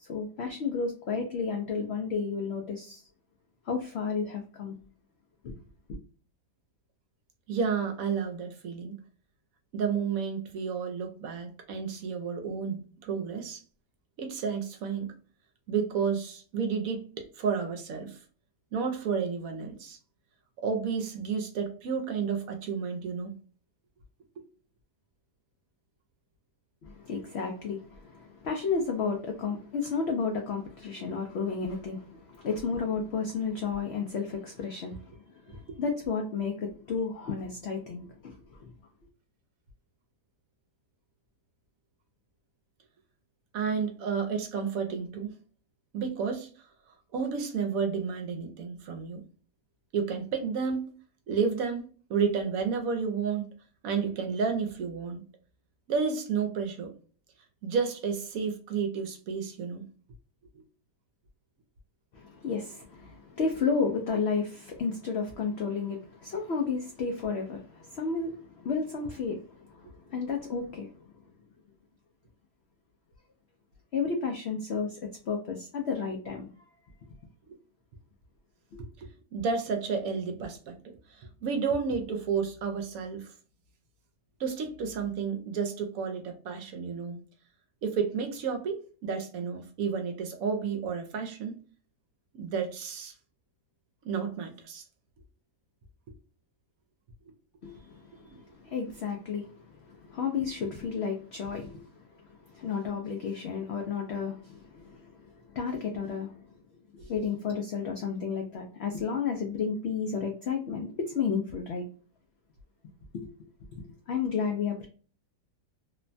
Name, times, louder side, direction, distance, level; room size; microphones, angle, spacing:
voice 1, 0.0-3.0 3.7-4.8 5.4-5.5 26.8-35.2 35.5-38.7 62.1-71.0 73.9-76.5 78.7-78.8 97.6-102.0 102.5-106.4 107.0-111.8 113.1-113.3 113.7-114.9, left 5 dB, 85° left, 0.5 m, -32 dB
voice 2, 7.5-8.9 9.7-13.6 14.2-15.1 15.7-18.2 18.7-20.0 20.6-23.3 35.5-35.6 43.5-45.3 45.9-46.5 47.1-49.2 49.9-50.9 51.3-53.5 53.8-55.2 55.9-56.9 57.6-59.8 79.0-83.3 84.4-87.2 87.8-91.6 92.3-93.1 94.0-94.8 98.2-98.4 107.0-107.1, right 6 dB, 70° right, 1.0 m, -31 dB
3.0 x 2.1 x 2.5 m
omnidirectional pair, 1.7 m